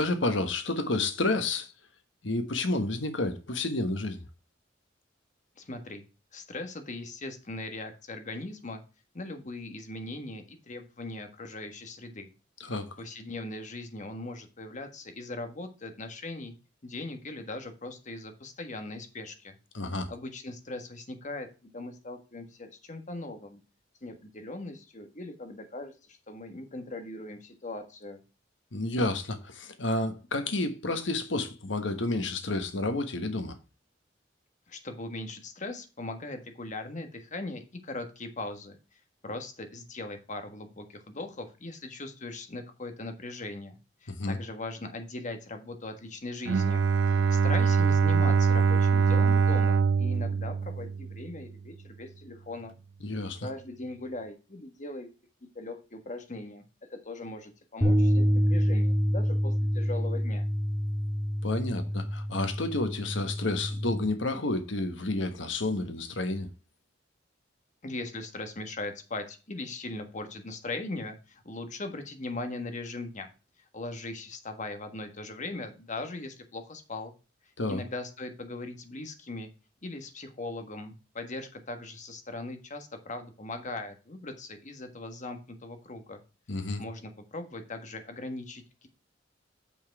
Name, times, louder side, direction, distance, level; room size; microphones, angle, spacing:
voice 1, 0.0-1.7 2.2-4.3 12.6-12.9 19.7-20.1 28.7-33.6 44.1-44.4 53.0-53.5 61.4-66.5 77.6-77.8 86.5-86.8, left 2 dB, 80° left, 1.3 m, -30 dB
voice 2, 5.6-6.0 6.3-8.8 9.1-12.3 13.0-16.5 16.8-19.6 20.1-23.6 24.0-28.2 34.7-38.8 39.2-52.7 53.4-55.1 55.5-60.4 67.8-73.3 73.7-77.1 77.7-79.5 79.8-86.2 86.8-88.9, left 2 dB, 40° left, 1.5 m, -39 dB
Bowed string instrument, 46.4-51.4, right 5 dB, 90° right, 0.4 m, -23 dB
sound 1, 57.8-64.1, equal, 5° left, 2.2 m, -27 dB
7.1 x 5.6 x 4.8 m
head